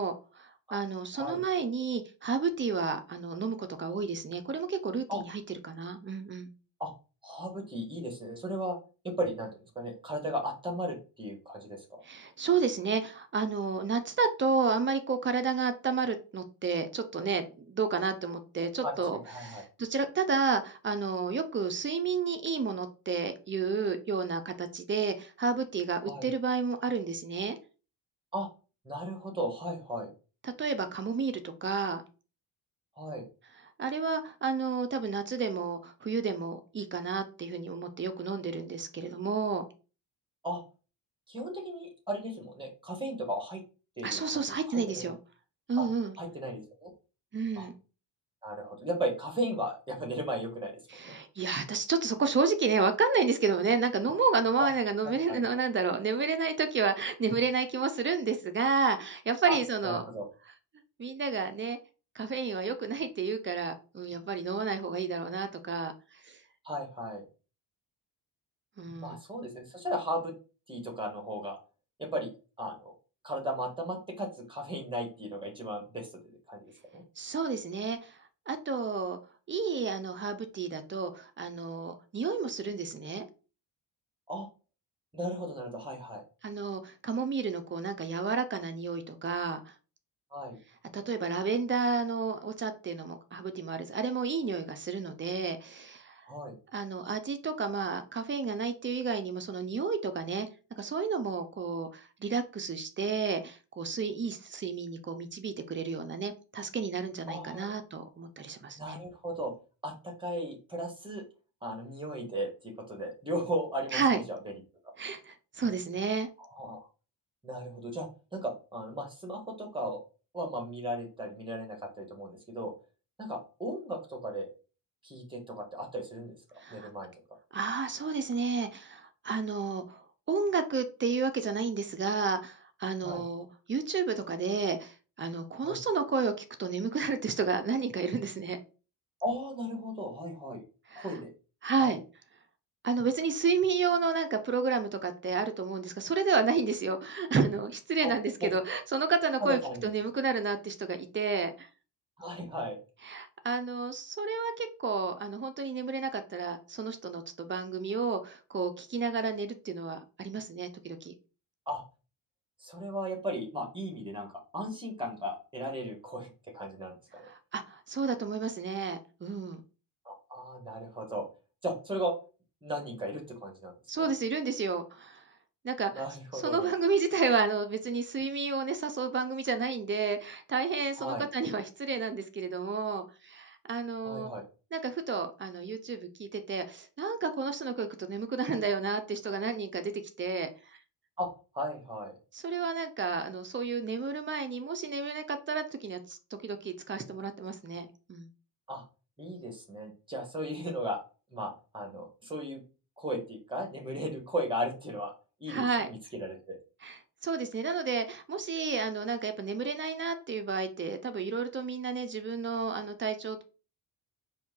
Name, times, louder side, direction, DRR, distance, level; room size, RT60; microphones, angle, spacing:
voice 1, 0.0-5.4 5.7-6.5 12.0-27.6 30.4-32.0 33.8-39.7 44.0-45.2 45.7-46.1 47.3-47.7 50.9-60.0 61.0-61.8 62.2-65.9 66.3-66.4 68.8-69.2 77.2-78.2 78.5-79.2 79.5-83.3 86.4-89.7 90.9-96.2 96.7-100.5 100.8-109.0 113.9-114.2 115.0-116.3 126.6-126.9 127.5-138.6 140.9-141.2 141.6-142.0 142.8-151.7 153.0-161.1 167.3-169.6 173.9-175.2 175.6-175.9 176.4-184.3 184.7-189.9 190.2-190.5 192.3-198.3 205.5-205.9 206.8-213.4, right 5 dB, 30° right, 9 dB, 0.4 m, -31 dB
voice 2, 7.2-8.8 9.0-12.0 18.8-19.6 26.0-26.3 28.3-28.5 28.8-30.1 33.0-33.2 40.4-40.6 41.3-43.6 44.0-44.2 44.7-45.1 45.8-45.9 46.2-46.9 47.5-47.7 48.4-50.8 51.0-51.1 54.6-54.7 55.3-55.4 59.5-59.6 59.8-60.3 66.6-67.2 69.0-70.3 70.7-71.6 72.0-72.3 72.6-72.9 73.2-77.0 84.3-84.5 85.1-86.2 90.3-90.6 96.3-96.5 107.3-107.7 108.8-109.5 109.8-111.2 111.6-112.5 112.9-114.4 116.4-116.9 117.4-120.0 120.3-122.7 123.2-124.5 125.0-126.4 126.7-127.1 133.0-133.2 135.6-135.8 139.2-140.6 140.9-141.3 141.8-142.0 148.0-148.1 148.4-148.5 149.4-149.9 152.2-152.8 161.7-161.8 162.6-164.3 164.5-166.9 170.0-171.3 171.6-172.1 172.6-173.7 174.0-174.1 175.9-176.7 181.0-181.2 184.0-184.4 191.2-191.3 191.5-192.2 198.7-198.8 199.2-201.0 201.3-202.6 203.0-205.1 205.4-206.6, equal, 10° right, 3 dB, 1.3 m, -36 dB
4.3 x 2.7 x 3.6 m, 0.33 s
cardioid pair, 145°, 42 cm